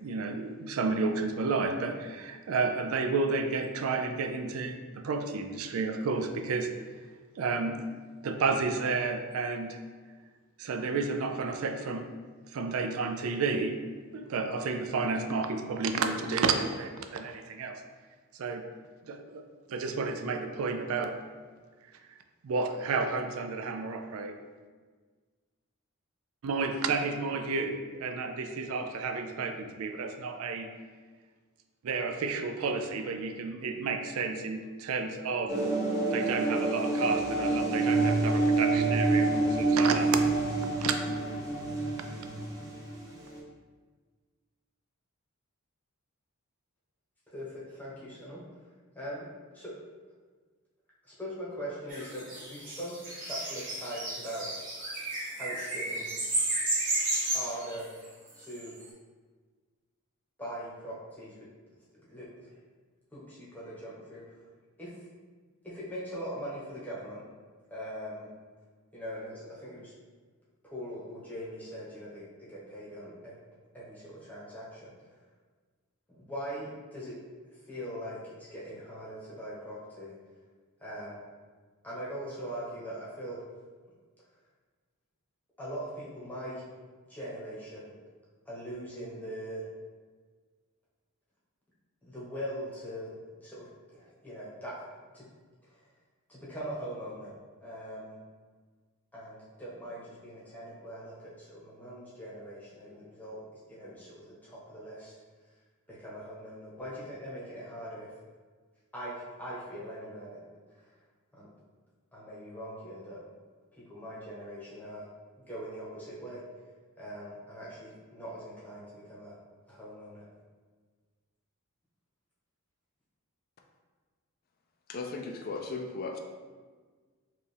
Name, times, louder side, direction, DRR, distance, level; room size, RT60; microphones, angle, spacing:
voice 1, 0.0-6.7 7.4-7.8 8.2-9.8 10.6-12.0 12.5-13.8 14.1-17.8 18.4-18.6 19.1-19.4 19.7-21.1 22.4-24.4 26.4-30.7 31.8-35.5 36.1-40.2 40.8-40.9, right 4 dB, 70° right, 6 dB, 0.4 m, -31 dB
sound 1, 35.5-43.4, right 3 dB, 15° right, 0.8 m, -27 dB
voice 2, 47.3-48.4 48.9-49.2 49.5-49.7 51.2-52.9 53.2-54.5 55.3-56.1 57.2-57.9 58.3-58.7 60.4-61.4 61.9-62.3 63.1-64.2 64.8-64.9 65.6-67.2 67.7-68.3 68.9-69.9 70.6-73.4 73.7-74.9 76.1-77.2 77.5-80.1 80.8-81.2 81.8-83.4 85.6-86.6 87.1-87.9 88.5-89.7 92.0-93.1 93.4-95.2 95.7-95.8 96.3-97.3 97.6-98.2 99.1-103.4 103.7-105.1 105.9-108.1 108.9-110.4 110.7-110.8 111.3-111.5 112.1-113.2 113.7-115.1 115.5-116.4 117.0-119.4 119.7-120.3, equal, 5° left, -8 dB, 1.0 m, -41 dB
sound 2, 51.9-58.7, right 2 dB, 35° right, 1.1 m, -33 dB
voice 3, 124.9-126.2, left 3 dB, 40° left, 3 dB, 0.4 m, -36 dB
4.7 x 2.4 x 3.3 m, 1.5 s
head